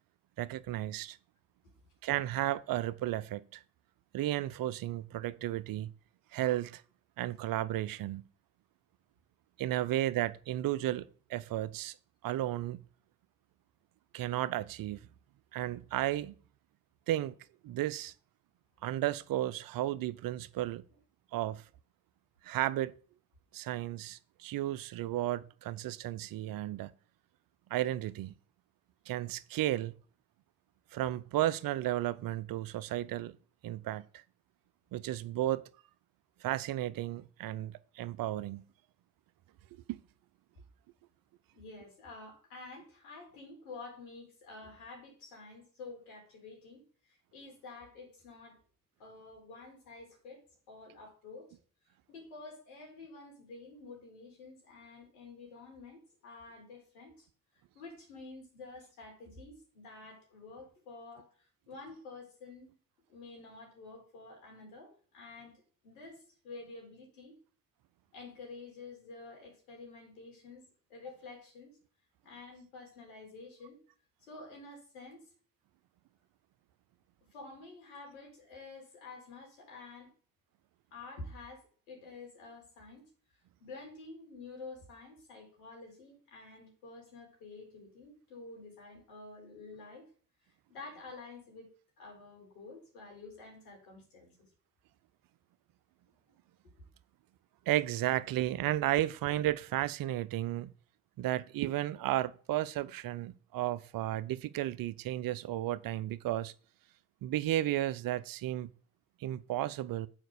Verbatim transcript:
recognized can have a ripple effect, reinforcing productivity, health, and collaboration in a way that individual efforts alone cannot achieve. And I think this underscores how the principle of habit science, cues, reward, consistency, and identity can scale from personal development to societal impact, which is both fascinating and empowering. Yes, uh, and I think what makes uh, habit science so captivating is that it's not a one size fits all approach because everyone's brain motivations and environments are different, which means the strategies that work for one person may not work for another, and this variability encourages the experimentations, reflections, and personalization. So, in a sense, forming habits is as much an art as it is a science, blending neuroscience, psychology, and personal creativity to design a life that aligns with our goals, values, and circumstances. Exactly, and I find it fascinating that even our perception of uh, difficulty changes over time because behaviors that seem impossible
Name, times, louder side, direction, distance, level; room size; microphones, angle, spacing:
voice 1, 0.4-1.2 2.0-3.6 4.1-5.9 6.3-6.8 7.2-8.2 9.6-11.9 12.2-12.8 14.1-15.0 15.5-16.3 17.1-17.4 17.6-18.1 18.8-20.8 21.3-21.6 22.4-22.9 23.5-26.9 27.7-28.3 29.1-29.9 30.9-33.4 33.6-34.2 34.9-35.6 36.4-38.6 39.9-40.0 97.7-100.7 101.2-106.5 107.2-108.7 109.2-110.1, right 14 dB, 50° right, 0.7 m, -33 dB
voice 2, 41.5-48.6 49.0-50.4 50.7-51.5 52.1-57.3 57.7-62.7 63.1-65.6 65.8-67.3 68.1-70.6 70.9-71.8 72.2-73.8 74.2-75.3 77.3-80.1 80.9-83.0 83.6-90.0 90.7-91.7 92.0-94.5, left 3 dB, 80° left, 4.4 m, -49 dB
7.5 x 5.1 x 6.8 m
hypercardioid pair, 50°, 44 cm